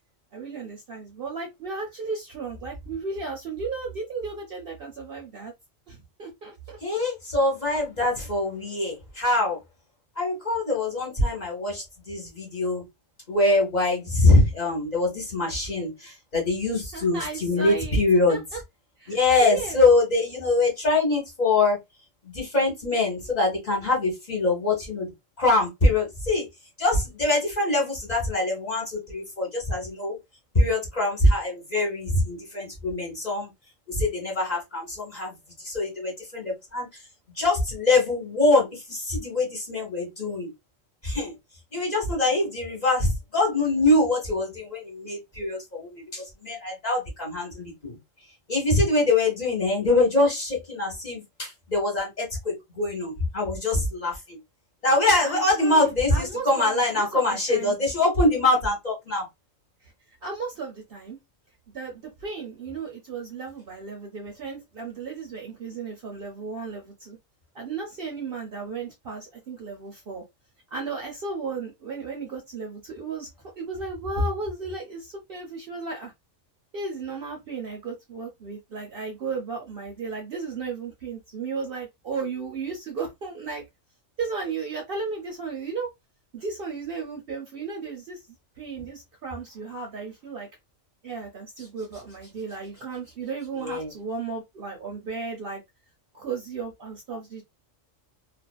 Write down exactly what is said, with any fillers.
I really understand it. But like we're actually strong. Like we really are strong. Do you know do you think the other gender can survive that? He survived that for where? How? I recall there was one time I watched this video where wives, um, there was this machine that they used to I saw stimulate it. periods. Yes, Yes. so they, you know, were trying it for different men so that they can have a feel of what, you know, cramp, period. See, just there were different levels to that, like level one, two, three, four, just as you know, period cramps ha- varies in different women. Some will say they never have cramps, some have, so there were different levels. And just level one, if you see the way these men were doing, you will just know that if the reverse, God knew what he was doing when he made periods for women, because men, I doubt they can handle it though. If you see the way they were doing it, they were just shaking as if there was an earthquake going on. I was just laughing. That where, where all the mouth they And used to most come of and line and most of come the and shade us, time, they should open the mouth and talk now. and most of the time, the the pain, you know, it was level by level. They were trying. Um, the ladies were increasing it from level one, level two. I did not see any man that went past. I think level four. And uh, I saw one when when it got to level two. It was co- it was like wow, what's it like? It's so painful. She was like, ah, this is normal pain I got to work with. Like I go about my day. Like this is not even pain to me. It was like, oh, you, you used to go home like this one. You you're telling me this one. You know, this one is not even painful. You know, there's this pain, this cramps you have that you feel like, yeah, I can still go about my day. Like you can't. You don't even have Yeah. to warm up like on bed, like cozy up and stuff. You,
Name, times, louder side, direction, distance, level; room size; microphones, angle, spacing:
voice 1, 0.3-5.5 5.9-6.8 16.9-18.0 18.3-18.6 19.0-19.8 55.2-57.8 60.2-61.2 61.7-67.2 67.5-70.2 70.7-73.3 73.6-76.1 76.7-83.6 84.2-85.9 86.3-88.2 88.6-90.5 91.0-95.6 96.1-97.4, right 4 dB, 55° right, 0.7 m, -34 dB
voice 2, 6.8-9.6 10.2-12.8 13.3-18.4 19.1-21.8 22.2-25.1 25.4-26.5 26.8-30.2 30.5-33.5 33.9-37.0 37.3-40.5 41.0-41.3 41.7-48.0 48.5-54.4 54.8-59.3 93.5-93.9, left 2 dB, 35° left, 1.1 m, -24 dB
2.5 x 2.4 x 2.2 m
omnidirectional pair, 1.4 m